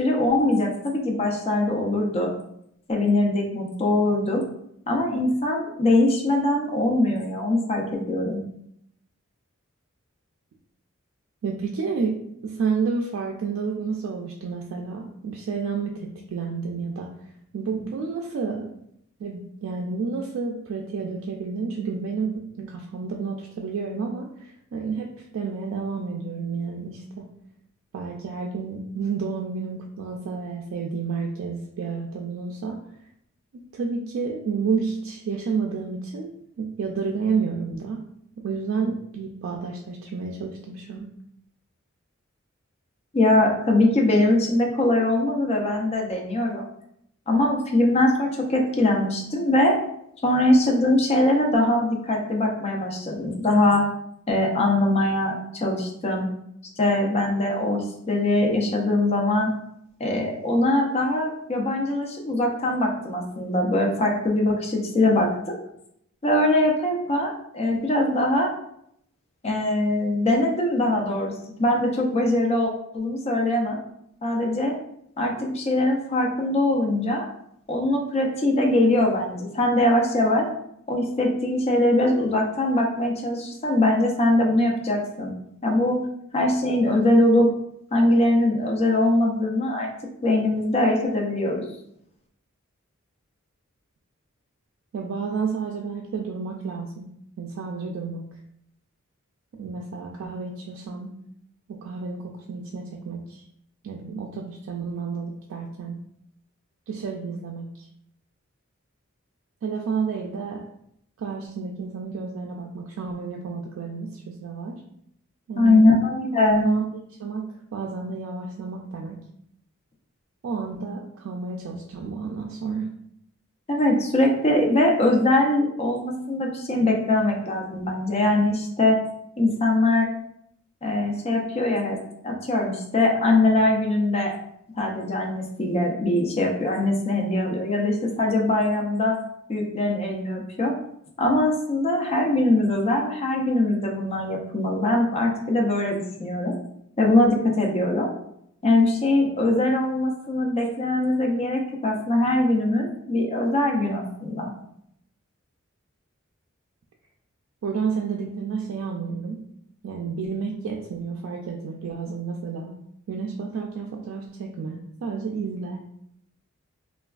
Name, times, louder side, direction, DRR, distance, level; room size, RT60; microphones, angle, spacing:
voice 1, 0.0-2.3 2.9-4.4 4.9-8.4 43.1-46.6 47.3-49.8 50.2-53.8 54.3-56.3 56.8-59.5 60.0-65.6 66.2-68.5 69.4-71.3 71.6-73.8 74.2-74.8 75.2-77.3 77.7-80.5 80.9-85.3 85.6-86.0 86.3-87.5 87.9-89.9 90.2-91.7 115.6-116.7 123.7-129.0 129.4-130.1 130.8-132.0 132.2-134.4 134.7-139.2 139.5-140.7 141.2-146.5 147.0-148.1 148.6-154.5, left 1 dB, 30° left, 0 dB, 0.5 m, -22 dB
voice 2, 11.4-12.1 12.4-17.1 17.5-18.7 19.2-27.3 27.9-32.8 33.5-36.3 36.6-38.0 38.4-41.1 94.9-97.1 97.4-98.2 99.5-101.1 101.7-103.4 103.8-106.0 106.9-107.9 109.6-110.6 111.2-114.8 115.5-115.9 116.6-116.8 117.2-117.4 117.7-119.2 120.4-122.9 157.6-159.4 159.8-162.8 163.1-165.8, right 5 dB, 70° right, 0 dB, 0.3 m, -30 dB
3.2 x 2.2 x 2.3 m, 0.73 s
head